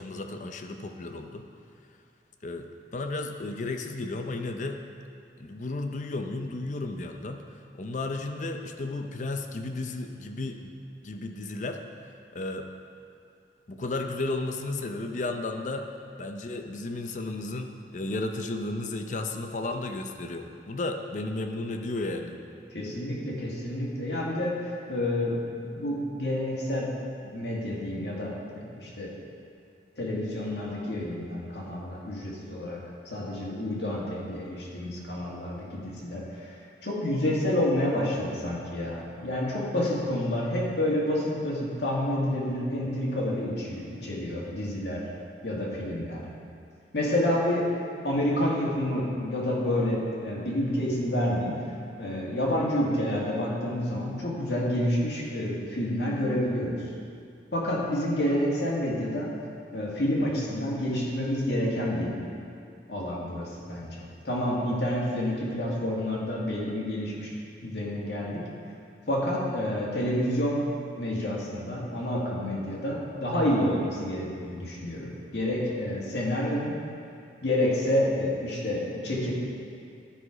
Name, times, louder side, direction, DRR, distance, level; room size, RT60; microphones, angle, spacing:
voice 1, 0.0-1.4 2.4-4.8 5.4-7.4 7.7-10.7 11.0-11.8 12.3-12.7 13.7-15.9 16.2-22.4, left 2 dB, 45° left, 5 dB, 0.5 m, -33 dB
voice 2, 22.7-24.5 24.9-26.9 27.2-29.1 30.0-32.8 33.1-36.5 36.8-45.0 45.4-46.2 46.9-47.7 48.0-51.6 52.0-56.8 57.5-59.3 59.7-62.2 62.9-67.3 67.6-68.4 69.1-70.7 71.0-76.8 77.4-79.3, left 1 dB, 70° left, -4 dB, 1.8 m, -29 dB
11.5 x 4.8 x 4.9 m, 2.4 s
head